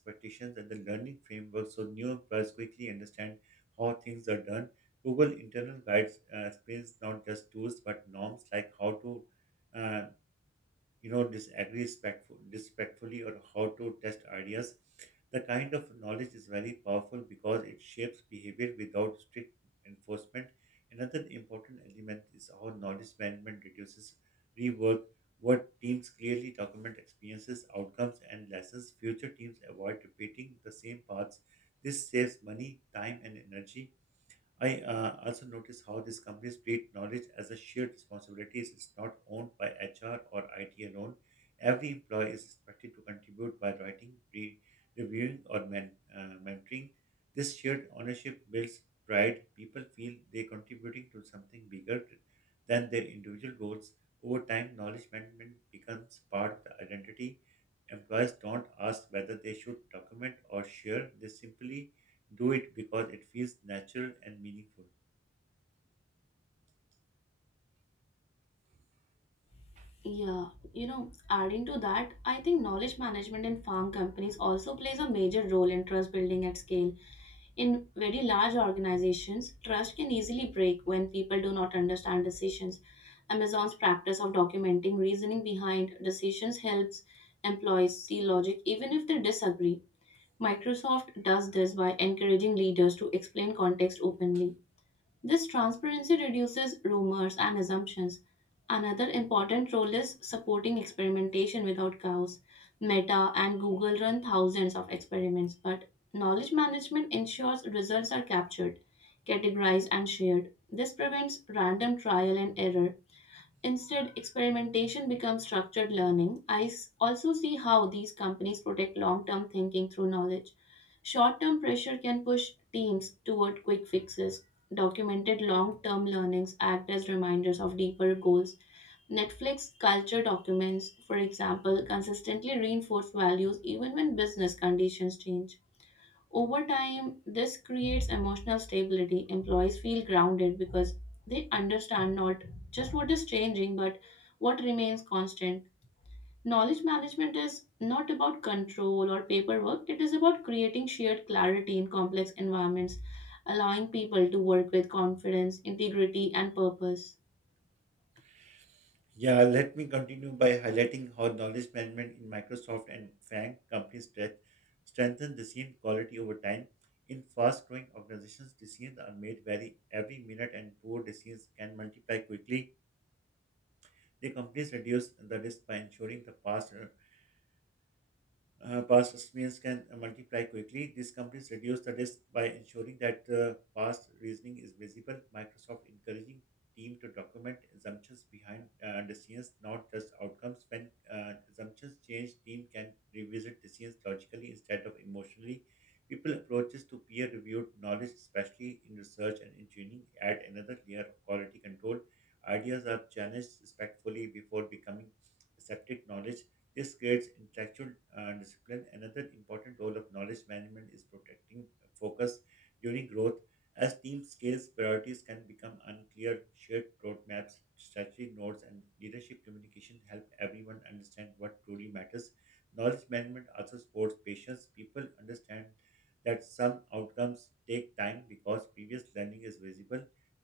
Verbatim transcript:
expectations and the learning framework so new employees quickly understand how things are done. Google internal guides uh, explains not just tools but norms like how to uh, you know, disagree respectful, respectfully or how to test ideas. The kind of knowledge is very powerful because it shapes behavior without strict enforcement. Another important element is how knowledge management reduces rework. What teams clearly document experiences, outcomes, and lessons, future teams avoid repeating the same paths. This saves money, time, and energy. I uh, also notice how these companies treat knowledge as a shared responsibility. It's not owned by H R or I T alone. Every employee is expected to contribute by writing, re- reviewing, or men- uh, mentoring. This shared ownership builds pride. People feel they're contributing to something bigger than their individual goals. Over time, knowledge management becomes part of the identity. Employees don't ask whether they should document or share, they simply do it because it feels natural and meaningful. Yeah, you know, adding to that, I think knowledge management in farm companies also plays a major role in trust building at scale. In very large organizations, trust can easily break when people do not understand decisions. Amazon's practice of documenting reasoning behind decisions helps employees see logic even if they disagree. Microsoft does this by encouraging leaders to explain context openly. This transparency reduces rumors and assumptions. Another important role is supporting experimentation without chaos. Meta and Google run thousands of experiments, but knowledge management ensures results are captured, categorized, and shared. This prevents random trial and error. Instead, experimentation becomes structured learning. I s- also see how these companies protect long term thinking through knowledge. Short term pressure can push teams toward quick fixes. Documented long term learnings act as reminders of deeper goals. Netflix culture documents, for example, consistently reinforce values even when business conditions change. Over time, this creates emotional stability. Employees feel grounded because they understand not just what is changing, but what remains constant. Knowledge management is not about control or paperwork, it is about creating shared clarity in complex environments, allowing people to work with confidence, integrity, and purpose. Yeah, let me continue by highlighting how knowledge management in Microsoft and FANG companies stre- strengthen decision quality over time. In fast-growing organizations, decisions are made very every minute, and poor decisions can multiply quickly. The companies reduce the risk by ensuring the past uh, uh, past experience can uh, multiply quickly. These companies reduce the risk by ensuring that uh, past reasoning is visible. Microsoft encouraging team to document assumptions behind uh, decisions, not just outcomes. When uh, assumptions change, team can revisit decisions logically instead of emotionally. People approaches to peer-reviewed knowledge, especially in research and engineering, add another layer of quality control. Ideas are challenged respectfully before becoming accepted knowledge. This creates intellectual uh, discipline. Another important role of knowledge management is protecting focus during growth. As team scales, priorities can become unclear. Shared roadmaps, strategy notes, and leadership communication help everyone understand what truly matters. Knowledge management also supports patience. People understand that some outcomes take time because previous learning is visible.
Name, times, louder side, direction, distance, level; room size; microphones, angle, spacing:
voice 1, 0.1-3.4 3.8-4.7 5.0-9.2 9.7-10.1 11.0-14.7 15.0-15.1 15.3-19.5 19.9-20.5 20.9-24.1 24.6-25.1 25.4-31.4 31.8-33.9 34.6-38.7 39.0-41.1 41.6-42.4 42.8-44.5 45.0-46.9 47.4-48.8 49.1-52.1 52.7-53.9 54.2-55.5 55.9-56.1 56.3-57.3 57.9-61.9 62.3-64.9 158.3-158.6 159.2-164.4 165.0-166.7 167.1-172.7 174.2-176.9 178.6-185.8 186.1-186.4 186.8-187.6 187.8-188.0 188.4-193.5 193.8-195.6 196.1-196.8 197.1-202.0 202.4-205.1 205.7-206.4 206.8-211.0 211.3-211.7 212.0-212.4 212.8-213.4 213.8-216.4 216.7-222.3 222.7-225.7 226.2-230.1, right 4 dB, 40° right, 0.3 m, -37 dB
voice 2, 70.0-89.8 90.4-94.5 95.2-98.2 98.7-105.8 106.1-108.7 109.3-112.9 113.3-120.4 121.0-124.4 124.7-135.5 136.3-140.9 141.3-145.6 146.4-157.1, left 2 dB, 35° left, 0.7 m, -30 dB
3.2 x 2.6 x 2.5 m
head